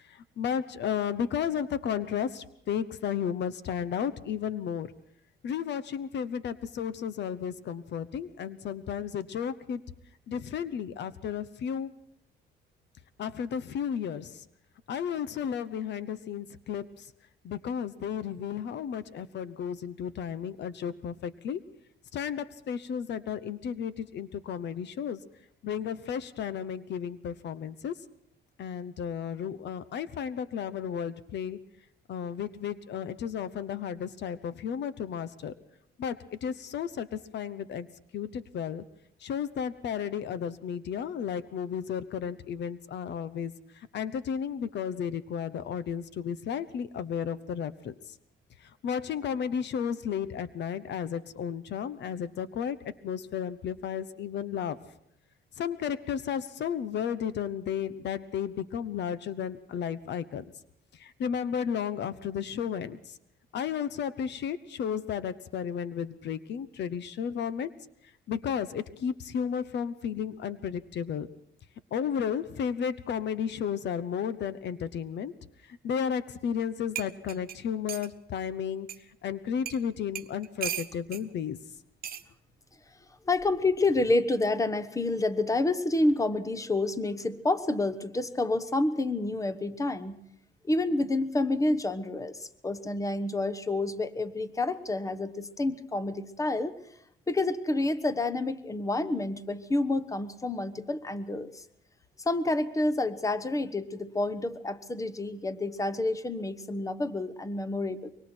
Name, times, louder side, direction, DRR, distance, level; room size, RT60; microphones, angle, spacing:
voice 1, 0.1-4.9 5.4-9.8 10.3-11.9 13.2-14.4 14.9-17.1 17.4-21.6 22.1-25.2 25.6-27.9 28.6-31.6 32.1-35.5 36.0-37.9 38.1-38.8 39.2-47.9 48.8-52.8 53.0-54.8 55.6-60.5 61.0-63.1 63.5-67.7 68.3-71.3 71.9-75.3 75.7-78.9 79.2-81.6, left 8 dB, 65° left, 15 dB, 1.0 m, -33 dB
sound 1, 76.6-76.7 76.9-78.1 78.9-79.0 79.6-79.8 80.1-81.2 82.0-82.3 83.4-83.6, right 10 dB, 50° right, 1.2 m, -37 dB
voice 2, 83.2-90.2 90.6-96.7 97.3-101.6 102.2-108.1, left 2 dB, 15° left, 13 dB, 1.2 m, -29 dB
25.0 x 23.0 x 4.5 m, 0.71 s
cardioid pair, 115°, 19 cm